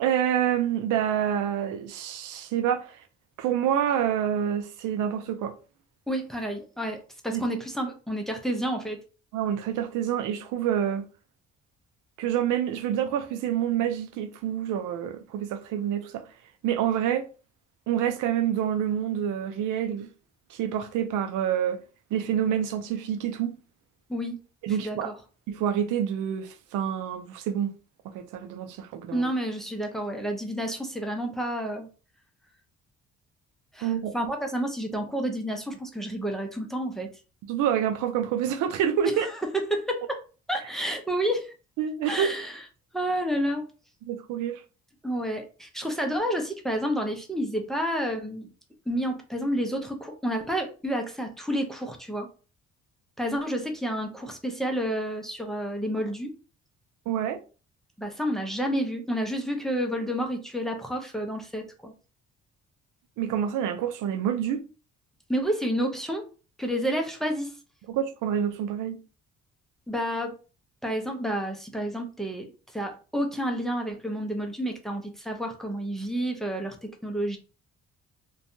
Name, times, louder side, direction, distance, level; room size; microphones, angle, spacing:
voice 1, 0.0-3.0 3.4-5.5 7.3-7.5 9.3-11.0 12.2-16.2 16.6-17.3 17.9-20.1 20.5-21.8 22.1-23.5 24.6-25.1 25.5-27.7 28.1-29.3 33.8-34.2 37.5-39.3 41.8-42.3 44.0-44.6 57.1-57.4 63.2-64.6 67.9-69.0, right 9 dB, 85° right, 0.5 m, -27 dB
voice 2, 6.1-9.0 24.1-24.4 24.8-25.1 29.1-31.9 33.7-37.1 39.0-40.2 40.5-41.5 42.1-42.6 42.9-43.7 45.0-48.5 48.9-52.3 53.2-56.3 58.0-61.9 65.3-66.2 66.6-67.5 69.9-70.4 70.8-77.4, equal, ahead, 0.6 m, -30 dB
2.6 x 2.3 x 2.5 m
cardioid pair, 90°, 30 cm